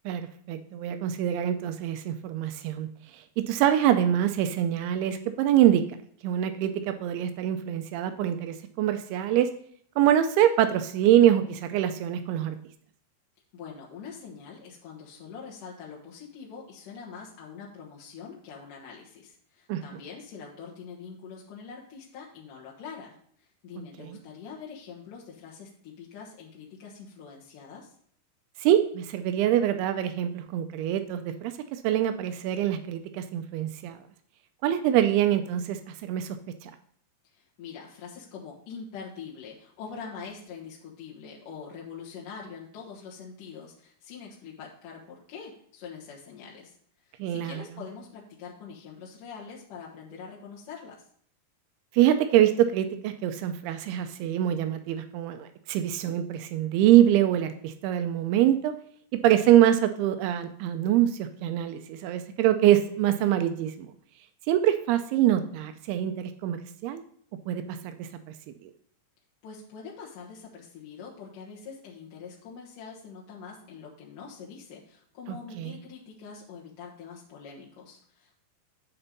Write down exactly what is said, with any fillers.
Perfecto, voy a considerar entonces esa información. ¿Y tú sabes además si hay señales que puedan indicar que una crítica podría estar influenciada por intereses comerciales, como no sé, patrocinios o quizás relaciones con los artistas? Bueno, una señal es cuando solo resalta lo positivo y suena más a una promoción que a un análisis. Ujú. También si el autor tiene vínculos con el artista y no lo aclara. Dime, Ok. ¿te gustaría ver ejemplos de frases típicas en críticas influenciadas? Sí, me serviría de verdad ver ejemplos concretos de frases que suelen aparecer en las críticas influenciadas. ¿Cuáles deberían entonces hacerme sospechar? Mira, frases como imperdible, obra maestra indiscutible o revolucionario en todos los sentidos, sin explicar por qué, suelen ser señales. Si quieres, Claro. podemos practicar con ejemplos reales para aprender a reconocerlas. Fíjate que he visto críticas que usan frases así muy llamativas como exhibición imprescindible o el artista del momento y parecen más a tu- a- a anuncios que análisis. A veces creo que es más amarillismo. Siempre es fácil notar si hay interés comercial o puede pasar desapercibido. Pues puede pasar desapercibido porque a veces el interés comercial se nota más en lo que no se dice, como Ok. omitir críticas o evitar temas polémicos.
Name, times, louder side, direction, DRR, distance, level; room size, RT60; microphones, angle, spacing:
voice 1, 0.1-2.9 3.1-5.8 6.2-9.5 10.0-12.6 19.7-19.8 24.0-24.2 28.6-34.0 34.6-36.4 36.6-36.7 47.2-47.7 51.9-58.7 59.1-63.9 64.5-67.0 67.5-68.1 68.6-68.7 75.3-75.8, right 11 dB, 85° right, 8 dB, 2.5 m, -24 dB
voice 2, 13.5-27.9 37.2-46.8 47.0-51.0 69.4-78.4, left 6 dB, 65° left, -4 dB, 2.7 m, -44 dB
9.9 x 4.4 x 5.2 m, 0.62 s
omnidirectional pair, 4.5 m